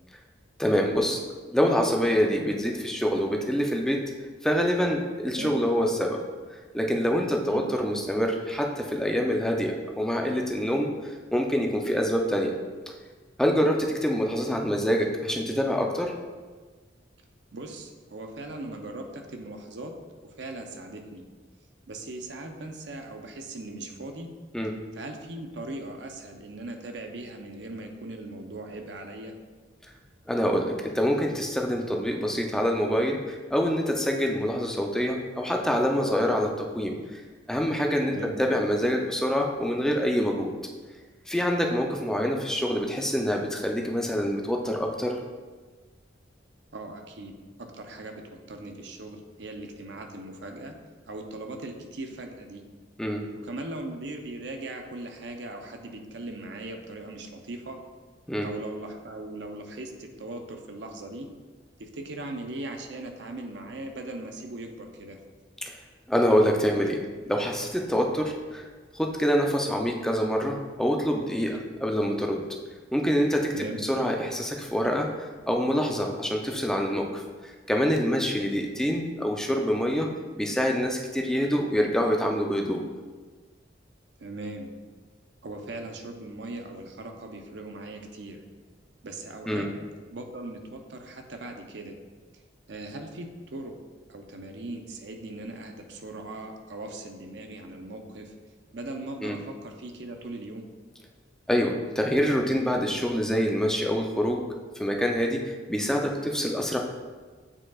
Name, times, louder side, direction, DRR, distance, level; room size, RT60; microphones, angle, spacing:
voice 1, 0.6-1.2 1.5-4.0 4.4-6.2 6.7-12.5 13.4-16.1 24.5-24.7 30.3-37.2 37.5-40.5 41.3-45.2 53.0-53.2 58.3-58.5 65.6-65.8 66.1-68.6 68.9-72.4 72.9-73.5 73.8-75.1 75.5-77.2 77.7-80.1 80.3-82.8 89.5-89.7 99.2-99.4 101.5-104.4 104.8-106.8, equal, 5° left, 1 dB, 0.5 m, -26 dB
voice 2, 17.5-19.9 20.2-21.2 21.9-24.3 24.9-29.3 38.1-38.3 46.7-50.7 51.1-52.6 53.3-57.8 58.4-61.3 61.8-65.2 73.5-73.8 84.2-84.7 85.4-88.4 89.0-89.8 90.1-92.0 92.7-93.8 94.1-98.3 98.7-100.7, right 2 dB, 65° right, 4 dB, 0.7 m, -39 dB
8.6 x 4.7 x 2.4 m, 1.4 s
head